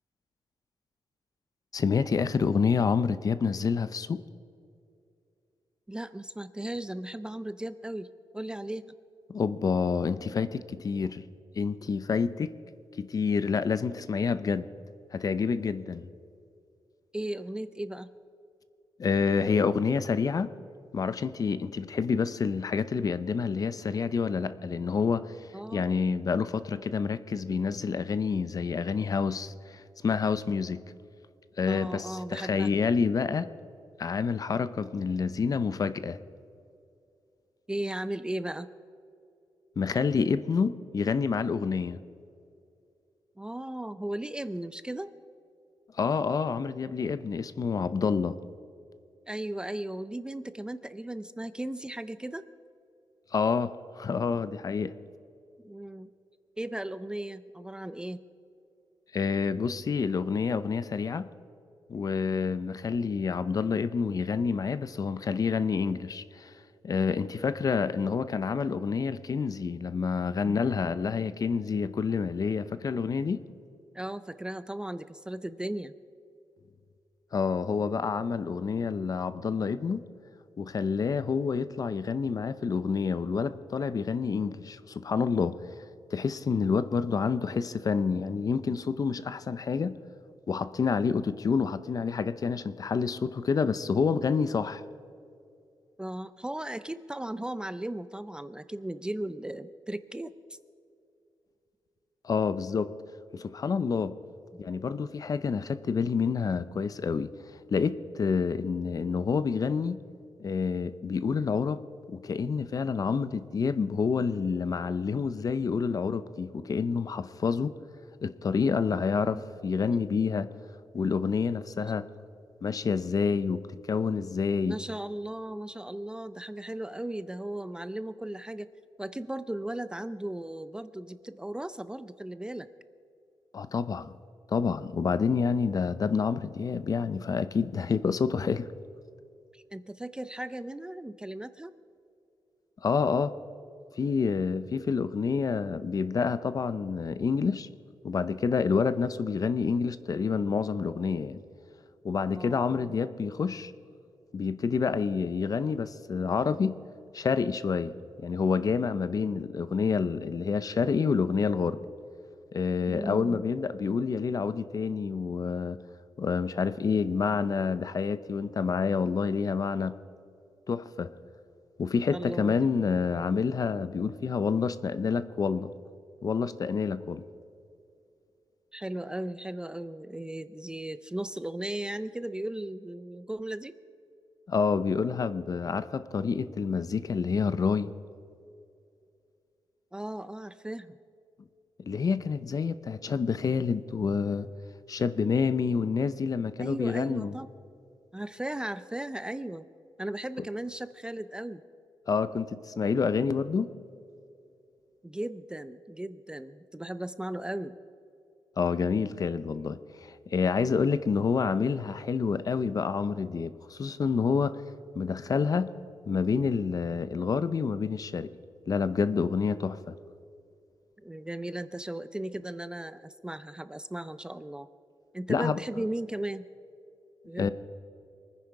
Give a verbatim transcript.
سمعتي آخر أغنية عمرو دياب نزلها في السوق؟ لا، ما سمعتهاش. ده انا بحب عمرو دياب قوي، قولي عليها. أوبا، انتي فايتك كتير. انتي فايتك كتير، لا لازم تسمعيها بجد. هتعجبك جدا. ايه اغنية ايه بقى؟ آه هي أغنية سريعة. معرفش انتي انتي بتحبي بس الحاجات اللي بيقدمها اللي هي السريعة دي ولا لأ، لأن هو اه. يعني بقاله فترة كده مركز بينزل أغاني زي أغاني هاوس، اسمها هاوس ميوزك. آه اه بس اه بحبها. تخيلي بقى، عامل حركة ابن اللذينة مفاجأة. ايه عامل ايه بقى؟ مخلي ابنه يغني معاه الأغنية. اه، هو ليه ابن مش كده؟ اه اه عمرو دياب ليه ابن اسمه عبد الله. ايوه ايوه، وليه بنت كمان تقريبا اسمها كنزي، حاجة كده. اه اه دي حقيقة. مم. ايه بقى الاغنية عبارة عن ايه؟ آه بصي الأغنية أغنية سريعة، ومخلي عبد الله ابنه يغني معاه، بس هو مخليه يغني انجلش. آه انتي فاكرة ان هو كان عمل أغنية لكنزي لما غنى لها قال لها يا كنزي يا كل ما ليا، فاكرة الأغنية دي؟ اه فاكراها طبعا، دي كسرت الدنيا. اه هو بقى عمل أغنية لعبد الله ابنه، وخلاه هو يطلع يغني معاه في الأغنية، والولد طالع بيغني انجلش، وسبحان الله تحس ان الواد برضو عنده حس فني، يعني يمكن صوته مش احسن حاجة، وحاطين عليه اوتوتيون وحاطين عليه حاجات يعني عشان تحلي الصوت وكده، بس هو مغني صح. اه، هو اكيد طبعا، هو معلمه طبعا، اكيد مديله التريكات. اه بالظبط. وسبحان الله، يعني برضو في حاجة انا خدت بالي منها كويس قوي. لقيت آه، ان ان هو بيغني، آه، بيقول العرب، وكأن فعلا عمرو دياب هو اللي معلمه ازاي يقول العرب دي، وكأنه محفظه الطريقة اللي هيعرف يغني بيها، والأغنية نفسها ماشية ازاي وبتتكون ما ازاي. شاء الله ما شاء الله، ده حاجة حلوة قوي، ده هو معلمه كل حاجة. واكيد برضو الولد عنده، برضو دي بتبقى وراثة برضو، خلي بالك. اه طبعا طبعا، وبعدين يعني ده ده ابن عمرو دياب يعني، فأكيد ده هيبقى صوته حلو. انت فاكر حاجة منها من كلماتها؟ اه اه في في في الأغنية بيبدأها طبعا انجلش، وبعد كده الولد نفسه بيغني انجلش تقريبا معظم الأغنية يعني، وبعد كده اه عمرو دياب بيخش بيبتدي بقى ي- يغني بس عربي شرقي شوية، يعني هو جامع ما بين الأغنية اللي هي الشرقي والأغنية الغربي. آه، أول ما امم بيبدأ بيقول يا ليل عودي تاني و- ومش عارف ايه يجمعنا، ده حياتي وانت معايا والله ليها معنى، تحفة. وفي حتة الله دي. كمان آه، عاملها بيقول فيها والله اشتقنا لك والله، والله اشتقنا لك والله. حلوة قوي حلوة قوي، إيه دي في نص الأغنية يعني كده بيقول الجملة دي؟ اه بيقولها ب- عارفة بطريقة المزيكا اللي هي الراي، اه اه عارفاها. اللي هي كانت زي بتاعت شاب خالد وشاب مامي والناس دي لما كانوا ايوه ايوه بيغنوا. طب، عارفاها عارفاها ايوه. انا بحب كمان الشاب خالد قوي. اه كنت بتسمعي له اغاني برضو؟ جدا جدا، كنت بحب اسمع له قوي. اه جميل خالد والله. آه عايز اقولك ان هو عاملها حلو قوي بقى عمرو دياب، خصوصا ان هو مدخلها ما بين ال- الغربي وما بين الشرقي. لا لا بجد اغنية تحفة. جميلة، انت شوقتني كده ان انا اسمعها، هبقى اسمعها ان شاء الله. انت بقى لا هب... بتحبي مين كمان غير؟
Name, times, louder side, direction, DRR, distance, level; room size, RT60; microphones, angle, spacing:
voice 1, 1.7-4.2 9.3-11.2 11.5-12.5 13.0-14.7 15.1-16.1 19.0-20.5 20.9-25.5 25.7-30.8 31.6-33.5 34.0-36.2 39.8-42.0 45.9-48.4 53.3-54.9 59.1-61.3 61.9-66.5 66.8-73.4 77.3-80.0 80.6-85.5 86.1-89.9 90.5-94.8 102.2-102.9 103.3-104.1 104.6-107.3 107.7-110.0 110.4-111.8 112.1-117.7 118.2-120.5 120.9-122.0 122.6-123.6 123.9-124.8 133.5-134.1 134.5-138.7 142.8-143.3 144.0-147.7 148.0-151.4 152.0-153.7 154.3-156.8 157.1-157.9 158.2-161.8 162.5-165.8 166.2-169.9 170.7-171.1 171.8-175.7 176.2-177.2 184.5-187.9 191.8-194.5 194.9-197.3 202.1-203.7 208.6-214.5 215.0-215.7 216.1-218.3 218.7-219.9 225.3-225.6 227.4-227.5, left 5 dB, 45° left, 14 dB, 0.6 m, -28 dB
voice 2, 5.9-8.1 8.3-8.9 17.1-18.1 25.5-25.8 31.7-32.7 37.7-38.7 43.4-45.1 49.3-52.4 55.6-56.1 56.6-58.2 73.9-75.9 96.0-100.3 106.7-106.8 119.3-119.4 119.8-119.9 121.8-121.9 124.6-128.7 129.0-132.7 139.5-141.7 152.4-152.9 162.9-163.4 172.1-172.7 178.7-183.7 189.9-191.0 196.6-197.5 198.1-199.7 200.0-201.6 205.0-207.8 221.0-224.7 225.1-226.5 227.3-227.5, right 1 dB, 10° right, 14 dB, 0.5 m, -36 dB
23.0 x 10.0 x 4.7 m, 2.5 s
cardioid pair, 100°, 8 cm